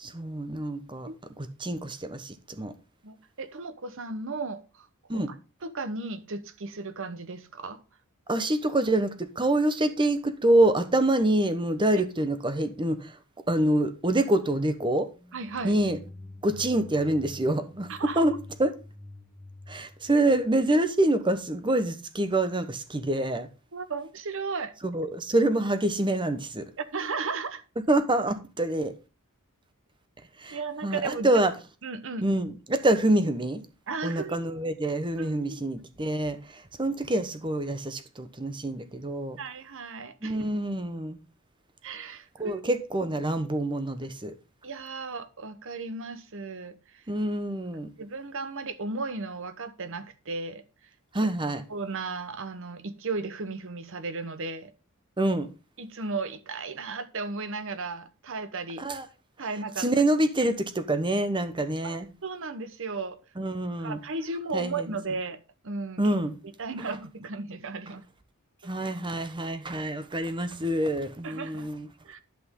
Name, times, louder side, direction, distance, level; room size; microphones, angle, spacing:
voice 1, 0.0-1.1 1.4-2.7 5.1-5.3 8.3-13.1 13.5-15.1 15.6-16.0 16.4-18.3 18.6-18.7 19.7-23.5 24.8-26.7 27.9-28.9 30.4-31.5 32.2-33.6 34.0-39.4 40.2-41.2 42.4-44.3 47.1-47.9 51.1-51.6 55.2-55.5 58.8-59.0 59.8-62.1 63.4-64.0 64.5-64.8 66.0-66.3 68.6-71.9, right 1 dB, 20° right, 1.0 m, -26 dB
voice 2, 3.0-4.9 5.1-5.2 5.6-7.8 15.3-15.7 17.9-18.2 23.7-24.8 26.8-27.6 30.5-31.4 31.8-32.3 33.9-34.6 35.2-35.7 39.4-40.5 41.8-42.6 44.6-47.0 48.0-50.6 51.7-54.7 55.8-58.8 59.4-59.9 60.4-60.5 61.8-62.0 62.2-63.2 63.8-66.1 66.6-68.1 71.2-71.7 72.0-72.2, right 4 dB, 60° right, 1.0 m, -35 dB
sound 1, 15.1-21.1, left 2 dB, 5° left, 1.9 m, -48 dB
11.0 x 6.1 x 3.6 m
head